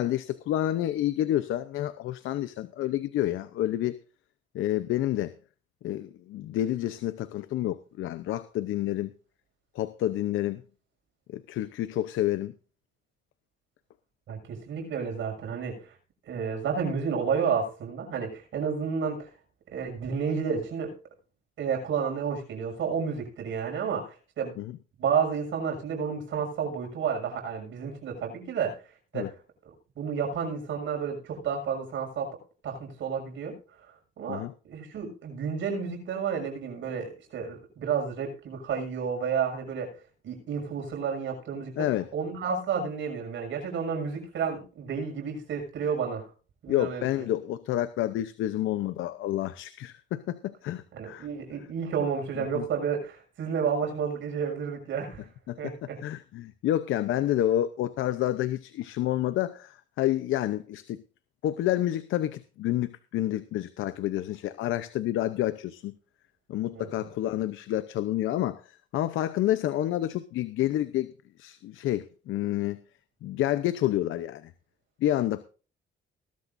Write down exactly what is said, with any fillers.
Genelde, işte, kulağına ne iyi geliyorsa, ne hoşlandıysan öyle gidiyor ya. Öyle bir, eee, benim de, eee, delicesine takıntım yok. Yani rock da dinlerim, pop da dinlerim, eee, türküyü çok severim. Ya, kesinlikle öyle zaten. Hani, eee, zaten müziğin olayı o aslında. Hani, en azından, eee, dinleyiciler için, eee, kulağına ne hoş geliyorsa o müziktir yani ama işte Hı hı. bazı insanlar için de bunun bir sanatsal boyutu var. Daha hani bizim için de tabii ki de işte Evet. bunu yapan insanlar böyle çok daha fazla sanatsal takıntısı olabiliyor. Hı hı. Ama şu güncel müzikler var ya ne bileyim böyle işte biraz rap gibi kayıyor veya hani böyle i- influencer'ların yaptığı müzikler Evet. onları asla dinleyemiyorum. Yani gerçekten onlar müzik falan değil gibi hissettiriyor bana. Bilmiyorum Yok, ne benim de düşünüyorsun. o taraklarda hiç bezim olmadı Allah'a şükür. Yani iyi, iyi iyi ki olmamış hocam. Yoksa bir, sizinle bir anlaşmazlık yaşayabilirdik ya. Yok yani bende de o, o tarzlarda hiç işim olmadı. Hay yani işte popüler müzik tabii ki günlük günlük müzik takip ediyorsun. İşte araçta bir radyo açıyorsun. Hı Mutlaka hı. kulağına bir şeyler çalınıyor ama ama farkındaysan onlar da çok ge- gelir ge- şey hmm, gergeç oluyorlar yani. Bir anda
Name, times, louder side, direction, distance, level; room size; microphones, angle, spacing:
voice 1, 0.0-4.0 4.5-5.3 5.8-9.1 9.7-10.6 11.3-12.5 24.6-24.7 29.1-29.3 34.3-34.5 41.8-42.1 46.7-51.3 52.5-52.6 55.5-55.7 56.0-61.0 61.4-65.9 66.5-71.1 71.4-72.8 73.2-74.5 75.0-75.4, left 13 dB, 85° left, 0.8 m, -29 dB
voice 2, 14.3-15.9 16.3-19.3 19.7-20.9 21.6-24.6 25.0-28.7 29.1-29.4 30.0-32.3 32.6-33.5 33.8-39.9 40.2-46.2 46.6-47.1 50.9-55.3 55.6-56.0 66.7-67.1, right 6 dB, 75° right, 6.5 m, -31 dB
19.5 x 12.0 x 2.6 m
cardioid pair, 90°, 20 cm